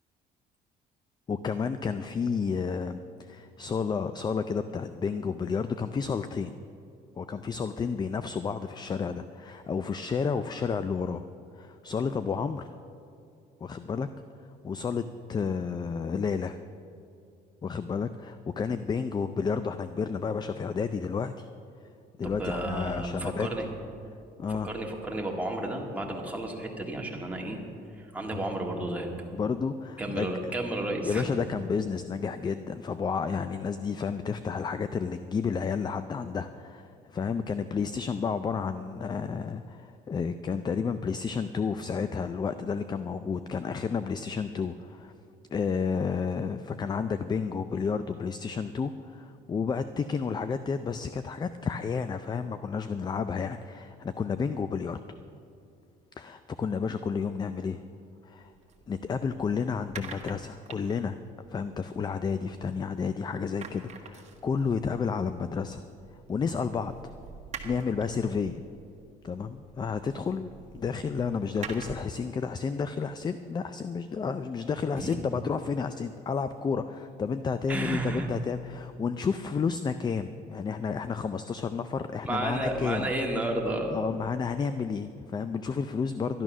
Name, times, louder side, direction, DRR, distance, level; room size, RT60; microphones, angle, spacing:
voice 1, 1.3-6.5 7.2-11.2 11.5-12.7 13.6-14.1 14.6-16.6 17.6-21.5 22.2-23.7 24.4-24.7 28.3-28.5 29.3-30.3 31.1-45.1 45.5-55.0 56.2-57.8 58.2-58.5 58.9-61.2 61.5-65.8 66.1-67.1 67.6-68.6 69.2-83.1 83.9-86.4, left 5 dB, 25° left, 11 dB, 0.4 m, -31 dB
voice 2, 22.2-23.7 24.6-27.6 28.0-29.1 30.0-31.2 75.0-75.2 77.7-78.3 82.3-84.0, right 1 dB, 10° right, 0 dB, 2.0 m, -32 dB
sound 1, 58.4-63.1 63.3-72.2, right 6 dB, 40° right, 1.5 m, -47 dB
12.5 x 11.5 x 6.1 m, 2.6 s
cardioid pair, 110°, 17 cm